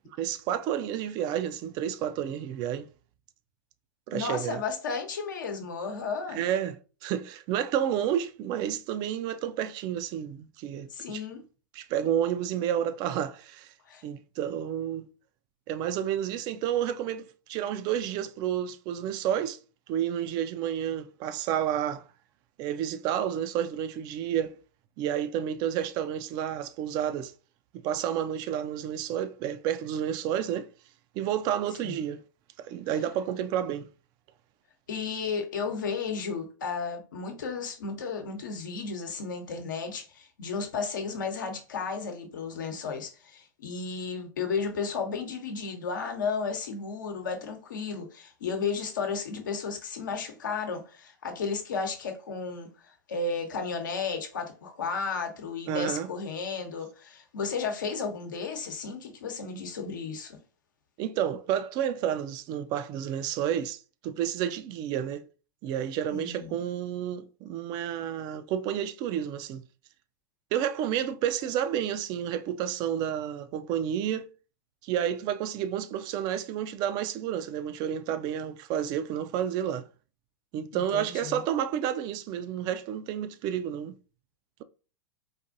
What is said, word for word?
Mais quatro horinhas de viagem, assim, três, quatro horinhas de viagem pra Nossa, chegar. bastante mesmo. Aham. É, não é tão longe, mas também não é tão pertinho, assim, que a gente Sim. pega um ônibus e meia hora tá lá. Então, é mais ou menos isso. Então, eu recomendo tirar uns dois dias pros, pros Lençóis. Tu ir num dia de manhã, passar lá, é, visitar os Lençóis durante o dia. E aí também tem os restaurantes lá, as pousadas. E passar uma noite lá nos Lençóis, é, perto dos Lençóis, né? E voltar no outro Sim. dia. Aí, aí dá pra contemplar bem. E eu vejo ah, muitos, muita- muitos vídeos assim na internet de uns passeios mais radicais ali pelos Lençóis. E eu vejo o pessoal bem dividido. Ah, não, é seguro, vai tranquilo. E eu vejo histórias de pessoas que se machucaram, aqueles que eu acho que é com é, caminhonete quatro por quatro e desce Aham. correndo. Você já fez algum desse, assim? O que que você me diz sobre isso? Então, para tu entrar nos, no Parque dos Lençóis, tu precisa de guia, né? E aí geralmente é Uhum. com uma companhia de turismo, assim. Eu recomendo pesquisar bem, assim, a reputação da companhia, que aí tu vai conseguir bons profissionais que vão te dar mais segurança, né? Vão te orientar bem ao que fazer, o que não fazer lá. Então, eu acho que é só Entendi. tomar cuidado nisso mesmo. No resto não tem muito perigo, não.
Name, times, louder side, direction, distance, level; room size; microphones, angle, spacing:
voice 1, 0.2-2.9 4.1-4.6 6.3-6.8 7.0-11.2 11.7-13.7 14.0-15.1 15.7-19.6 19.9-22.0 22.6-24.5 25.0-27.3 27.7-30.7 31.2-32.2 32.6-33.9 55.7-56.1 61.0-63.8 64.0-65.2 65.6-69.6 70.5-74.3 74.8-79.9 80.5-83.9, right 10 dB, 40° right, 0.4 m, -30 dB
voice 2, 4.1-6.5 10.9-11.4 13.9-14.0 31.8-32.0 34.9-60.4 66.1-66.6 80.7-81.4, left 5 dB, 75° left, 0.9 m, -33 dB
4.1 x 2.5 x 2.5 m
hypercardioid pair, 100°, 11 cm